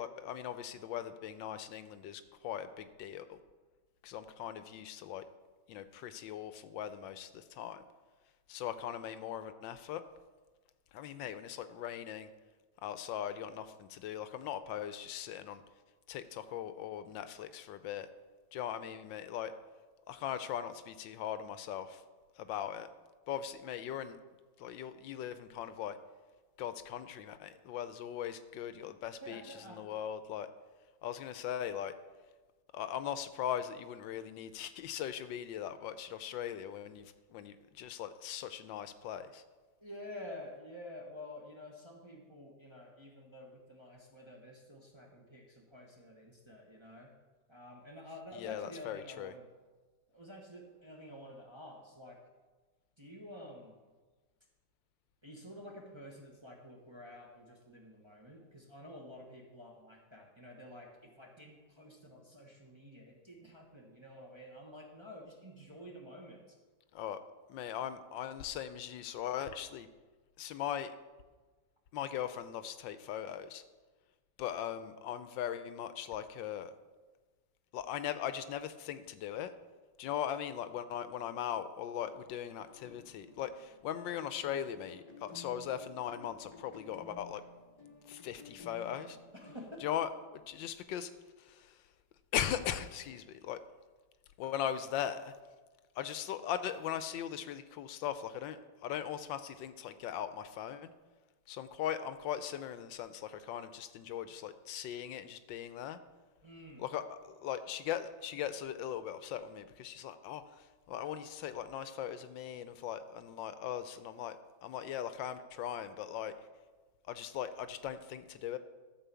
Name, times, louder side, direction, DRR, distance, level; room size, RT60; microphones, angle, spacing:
voice 1, 0.0-3.4 4.0-5.2 5.7-7.8 8.5-10.0 10.9-12.3 12.8-15.6 16.1-18.1 18.5-19.5 20.1-22.0 22.4-22.9 23.3-24.2 24.6-26.0 26.6-29.4 29.7-30.5 31.0-31.9 32.7-39.4 48.3-49.3 66.9-67.2 67.5-69.9 70.4-70.9 71.9-73.6 74.4-76.7 77.7-79.5 80.0-87.4 88.1-89.2 89.8-90.1 90.5-91.1 91.4-91.8 92.3-93.6 94.4-95.3 96.0-100.9 101.5-106.0 106.8-116.3 117.0-118.6, left 10 dB, 85° left, 12 dB, 1.3 m, -39 dB
voice 2, 29.2-29.8 39.8-47.1 47.5-49.5 50.1-52.2 53.0-53.8 55.2-66.6 89.3-90.0 106.4-106.8, left 1 dB, 20° right, -2 dB, 1.1 m, -50 dB
sound 1, 82.7-90.4, left 3 dB, 20° left, 0.9 m, -55 dB
13.0 x 4.9 x 6.9 m, 1.3 s
omnidirectional pair, 2.0 m